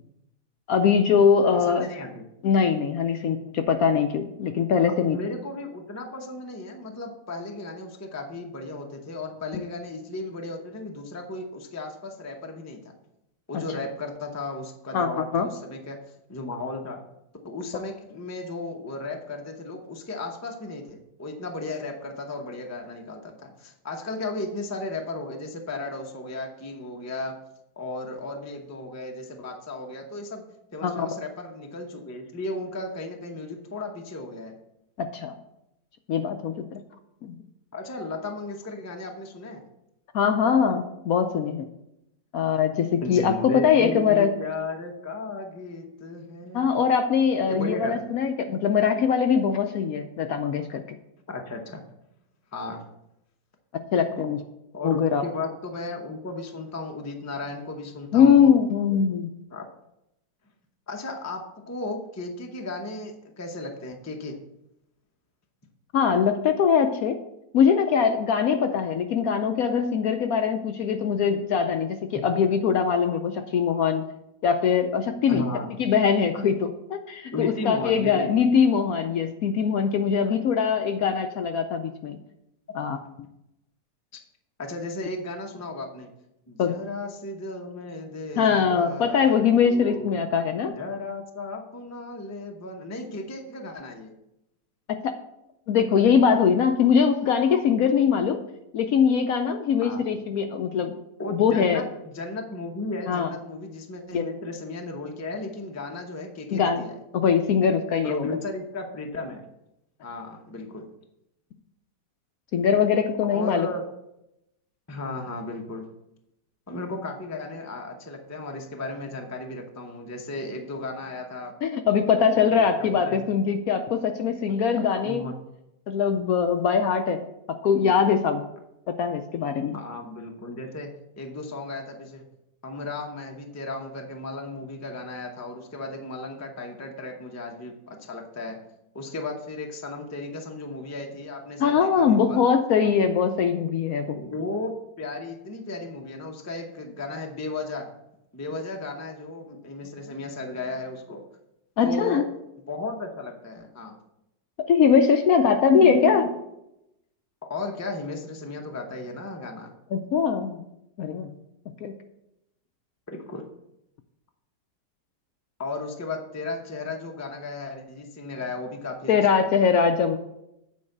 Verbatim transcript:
अभी जो पसंद अ, नहीं आती। नहीं नहीं, हनी सिंह मुझे पता नहीं क्यों, लेकिन पहले से अब नहीं मेरे थी। को भी उतना पसंद नहीं है, मतलब पहले के गाने उसके काफी बढ़िया होते थे, और पहले के गाने इसलिए भी बढ़िया होते थे कि दूसरा कोई उसके आसपास रैपर भी नहीं था। वो जो अच्छा। रैप करता था, उसका हाँ जो हाँ आवाज था, हाँ। उस समय का जो माहौल था, तो उस समय में जो रैप करते थे लोग उसके आसपास भी नहीं थे। वो इतना बढ़िया रैप करता था और बढ़िया गाना निकालता था। आजकल क्या हो गया, इतने सारे रैपर हो गए, जैसे पैराडॉक्स हो गया, किंग हो गया, और और भी एक दो हो गए, जैसे बादशाह हो गया, तो ये सब हाँ फेमस हाँ। फेमस रैपर निकल चुके हैं, इसलिए उनका कहीं ना कहीं म्यूजिक थोड़ा पीछे हो गया है। अच्छा, ये बात होगी फिर। हम्म। अच्छा, लता मंगेशकर के गाने आपने सुने हैं? हाँ हाँ हाँ, बहुत सुने हैं। अ, जैसे कि आपको पता है एक जिंदगी मेरा। प्यार का गीत है। हाँ, और आपने अ, ये ये बढ़िया वाला गाना। सुना है क्या, मतलब मराठी वाले भी बहुत सही है लता मंगेशकर के। अच्छा अच्छा। हाँ। अच्छे लगते हैं मुझे। और मोगरा। उसके बाद तो मैं उनको भी सुनता हूँ, उदित नारायण को भी सुनता हूँ। हम्म हम्म। अच्छा, आपको केके के गाने कैसे लगते हैं, केके? हाँ, लगते तो है अच्छे। मुझे ना क्या है, गाने पता है, लेकिन गानों के अगर सिंगर के बारे में पूछेंगे तो मुझे ज्यादा नहीं। जैसे कि अभी अभी थोड़ा मालूम है वो शक्ति मोहन, या फिर अ, शक्ति नहीं, शक्ति हाँ, की बहन है कोई तो। तो नीति उसका भी मोहन, एक गा- नीति मोहन। नीति मोहन, यस, नीति मोहन के मुझे अभी थोड़ा एक गाना अच्छा लगा था बीच में। आ, अच्छा, जैसे एक गाना सुना होगा आपने, तो, जरा सी दिल में दे हाँ पता है, जगह, वो हिमेश तो रेशमिया का है ना। जरा सा अपना ले बन, नहीं, केके का गाना है ये। अच्छा, देखो यही बात हुई ना कि मुझे उस गाने के सिंगर नहीं मालूम, लेकिन ये गाना हिमेश हाँ, रेशमिया मतलब वो वो है। जन्नत जन्नत मूवी है, हाँ, जन्नत मूवी जिसमें यस। हिमेश रेशमिया ने रोल किया है, लेकिन गाना जो है केके ने दिया है। गाना वही सिंगर उसका ये होगा। प्रोड्यूसर इसका प्रीतम है। हाँ बिल्कुल। सिंगर वगैरह का तो नहीं मालूम। और हाँ हाँ बिल्कुल। और मेरे को काफी गाने आ- अच्छे लगते हैं, और इसके बारे में मैं जानकारी भी रखता हूँ, जैसे एक दो गाना आया था। अभी पता चल रहा है वो क्या आपकी बोलते बातें हैं, सुन के कि आपको सच में सिंगर गाने म- मतलब बाय हार्ट है, आपको याद है सब, पता है इसके बारे में। हाँ बिल्कुल, जैसे एक दो सॉन्ग आया था पीछे, हमरा मैं भी तेरा हूँ करके मलंग मूवी का गाना आया था, और उसके बाद एक मलंग का टाइटल ट्रैक मुझे आज भी अच्छा लगता है। उसके बाद फिर एक सनम तेरी कसम जो मूवी आई थी, आपने शायद देखा हाँ, भी होगा। बहुत सही है, बहुत सही मूवी है वो। वो प्यारी, इतनी प्यारी मूवी है ना, उसका एक गाना है बेवजह। बेवजह गाना है जो हिमेश रेशमिया शायद गाया है उसको, तो अच्छा, बहुत अच्छा लगता है। हाँ, अरे हिमेश रेशमिया गाता भी है क्या? और क्या, हिमेश रेशमिया तो गाता ही है ना गाना। अच्छा, अरे ओके ओके। बिल्कुल। और उसके बाद तेरा चेहरा जो गाना गाया है, अरिजीत सिंह ने गाया, वो भी काफी अच्छा तेरा है। चेहरा जब,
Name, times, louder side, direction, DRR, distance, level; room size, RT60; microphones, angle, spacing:
voice 1, 0.7-1.9 2.4-5.2 9.5-9.6 14.9-15.5 30.8-31.1 35.0-35.3 36.1-36.8 37.2-37.4 40.1-41.6 42.3-44.3 46.5-51.0 53.9-54.4 54.8-55.2 58.1-59.3 65.9-67.2 67.5-74.0 74.4-75.4 75.8-82.2 82.7-83.0 86.6-86.7 88.4-90.7 95.0-95.1 95.7-98.4 98.7-100.9 101.3-101.8 103.1-103.3 104.1-104.2 106.5-106.8 107.1-108.3 112.5-113.7 121.6-125.2 125.9-128.4 129.0-129.8 141.6-144.2 151.8-152.2 154.7-156.2 159.9-160.6 161.0-161.3 161.8-161.9 169.1-170.2, left 7 dB, 70° left, 7 dB, 0.9 m, -22 dB
voice 2, 1.5-2.2 5.1-12.9 13.5-16.0 16.3-17.0 17.4-27.4 27.8-30.4 30.7-34.6 37.7-39.6 43.0-46.7 47.5-48.2 51.3-51.8 52.5-52.8 54.2-54.3 54.7-58.5 59.5-59.7 60.9-64.3 72.1-72.2 75.3-75.7 77.3-78.4 80.2-80.4 84.1-84.2 84.6-86.1 86.5-90.1 90.6-94.1 99.8-100.1 101.2-107.0 108.0-109.5 110.0-110.9 113.3-113.8 114.9-115.9 116.7-121.5 122.3-123.2 124.9-125.3 129.7-132.2 132.6-138.6 138.9-142.4 144.1-147.9 148.3-151.2 151.8-152.3 152.7-154.0 155.7-156.3 157.5-159.7 163.1-163.5 165.6-169.5, left 2 dB, 15° left, 2 dB, 0.5 m, -35 dB
8.5 x 4.5 x 6.6 m, 0.84 s
omnidirectional pair, 1.8 m